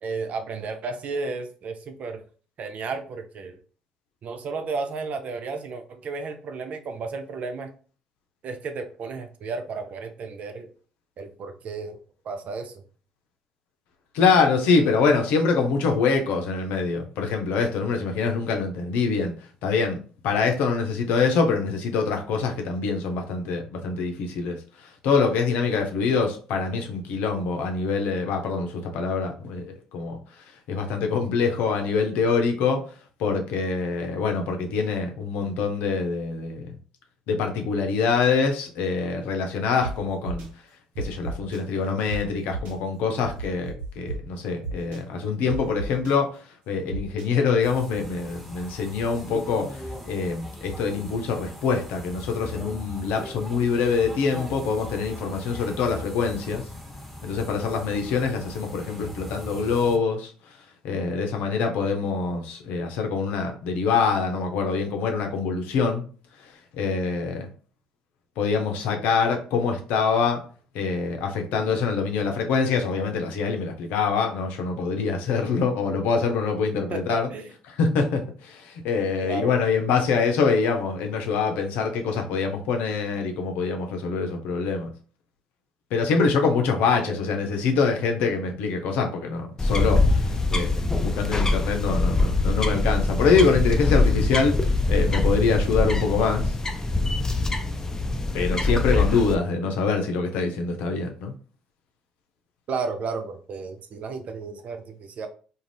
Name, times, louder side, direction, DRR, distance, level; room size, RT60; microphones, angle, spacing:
voice 1, 0.0-2.2 2.6-3.6 4.2-7.7 8.4-10.7 11.2-12.0 12.2-12.8 76.9-77.5 79.2-79.5 87.1-87.2 102.7-105.3, right 4 dB, 50° right, 7 dB, 0.5 m, -33 dB
voice 2, 14.1-19.3 19.6-20.0 20.2-24.6 25.0-30.2 30.7-32.8 33.2-36.7 37.3-40.5 41.0-46.3 46.7-49.8 50.0-56.6 57.2-60.3 60.8-66.0 66.7-67.5 68.4-70.4 70.7-77.3 77.8-84.9 85.9-96.5 98.3-101.3, left 5 dB, 70° left, 4 dB, 0.6 m, -24 dB
sound 1, 39.8-39.9 40.2-40.5 41.0-41.6 42.1-42.2 42.5-42.7 43.2-44.2 44.6-45.0 45.5-46.1 46.9-47.2, right 4 dB, 70° right, 0.9 m, -32 dB
sound 2, 47.6-60.0, left 1 dB, ahead, 1.1 m, -40 dB
sound 3, 89.6-99.4, left 2 dB, 20° left, 0.5 m, -23 dB
2.5 x 2.3 x 3.3 m, 0.40 s
hypercardioid pair, 55°, 3 cm